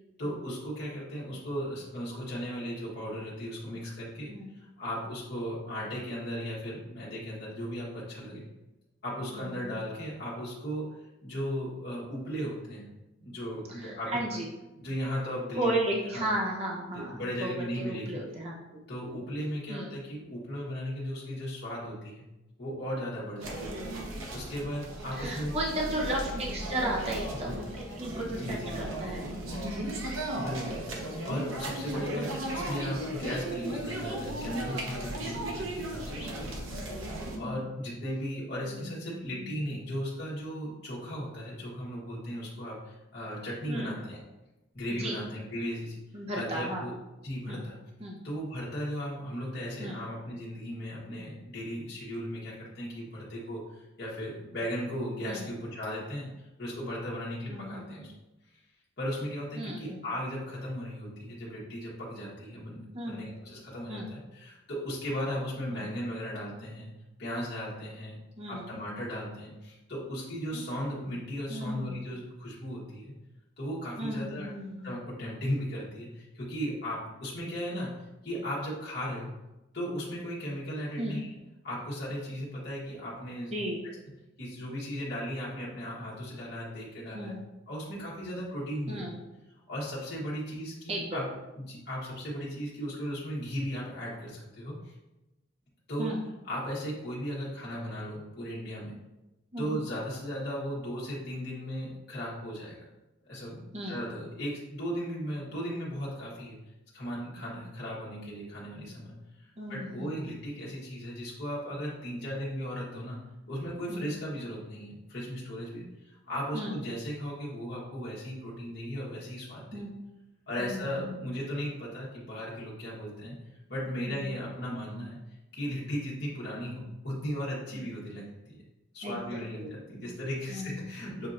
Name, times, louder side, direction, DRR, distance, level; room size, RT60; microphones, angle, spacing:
voice 1, 0.2-8.4 9.0-12.8 13.2-14.4 14.8-15.7 16.1-16.3 16.9-18.2 18.9-22.2 22.6-23.8 24.3-25.6 27.4-27.6 28.3-28.8 30.3-36.6 37.3-44.2 44.7-46.0 46.3-46.9 47.2-47.8 48.2-58.1 59.0-66.9 67.2-68.2 68.5-73.1 73.6-74.5 74.8-77.9 78.2-79.3 79.7-81.3 81.6-83.5 84.4-87.4 87.7-89.0 89.7-91.2 91.6-94.9 95.9-96.1 96.4-98.9 99.6-102.8 103.2-106.6 106.9-113.2 113.5-119.8 120.5-123.3 123.7-125.2 125.5-128.6 128.9-131.3, equal, 50° left, -7 dB, 1.2 m, -36 dB
voice 2, 9.3-9.8 13.7-14.5 15.6-17.5 17.8-18.8 19.7-20.0 23.7-24.0 25.1-30.0 31.9-32.5 37.1-37.6 38.7-39.7 43.7-43.9 44.9-45.2 46.1-46.8 47.4-47.6 48.0-48.2 49.8-50.0 55.3-55.5 57.5-57.9 59.6-60.0 62.9-63.2 63.9-64.1 65.7-65.9 68.4-68.8 70.5-70.6 71.5-71.9 74.0-75.0 81.0-81.2 83.5-83.8 87.1-87.4 88.9-89.2 90.9-91.2 96.0-96.2 99.5-99.8 103.7-104.0 109.6-110.4 113.9-114.1 116.5-116.8 119.7-119.9 120.6-121.2 124.1-124.2 127.7-127.9 129.0-129.7 130.5-130.9, right 1 dB, 30° right, -3 dB, 0.7 m, -35 dB
sound 1, 23.4-37.4, right 1 dB, 75° right, 0.8 m, -36 dB
6.9 x 2.7 x 2.5 m, 1.0 s
head